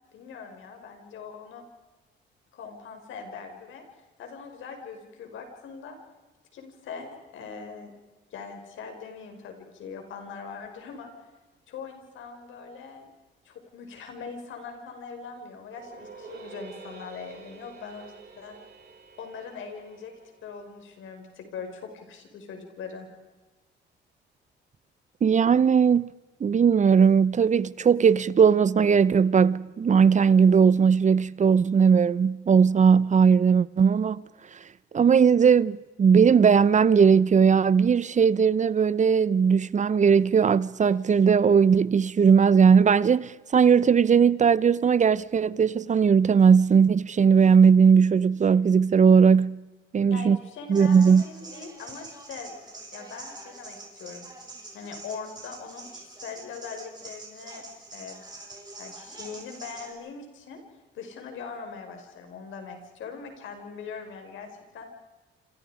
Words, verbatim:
Bilmiyorum ya, bence o onu kompanse eder ve zaten o güzel gözükür. Baktığında hiç kimse e, yani şey demeyeyim, tabii ki yapanlar vardır ama çoğu insan böyle çok mükemmel insanlar falan evlenmiyor. Ama gerçekten hiç güzel insanlarla evleniyor. Ben o yüzden onların evlenecek tipler olduğunu düşünüyorum. Bir tık böyle çok yakışıklı çocukların. Yani bilmiyorum. Tabii ki çok yakışıklı olmasına gerek yok. Bak, manken gibi olsun, aşırı yakışıklı olsun demiyorum. Olsa hayır demem ama ama yine de benim beğenmem gerekiyor ya. Bir şeylerine böyle düşmem gerekiyor. Aksi takdirde o iş yürümez yani. Bence sen yürütebileceğini iddia ediyorsun ama gerçek hayatta yaşasan yürütemezsin. Hiçbir şeyini beğenmediğin bir çocukla fiziksel olarak. Benim Yani düşüncem hiçbir şeyini bu yönde. beğenmediğim değil ama işte ya ben şey demek istiyorum. Hani orada onun kişisel özelliklerini, e, yani kişiliğini beğendiğim için dışını görmemeye başlarım. Onu demek istiyorum ve kendim biliyorum yani gerçekten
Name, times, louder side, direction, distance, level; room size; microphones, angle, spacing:
voice 1, 0.1-1.6 2.5-3.8 4.2-6.0 6.5-7.9 8.3-11.1 11.7-13.1 13.5-18.6 19.2-20.1 20.4-23.1 50.1-52.5 52.9-54.3 54.7-57.6 57.9-58.2 58.8-60.6 60.9-64.9, left 5 dB, 80° left, 5.3 m, -41 dB
sound 1, 15.7-20.9, right 5 dB, 55° right, 6.1 m, -48 dB
voice 2, 25.2-26.0 26.4-34.2 34.9-49.6 49.9-50.4 50.7-51.2, right 6 dB, 40° right, 0.7 m, -19 dB
sound 2, 50.7-59.9, right 2 dB, 20° right, 6.5 m, -45 dB
27.5 x 27.0 x 5.0 m
cardioid pair, 90°, 20 cm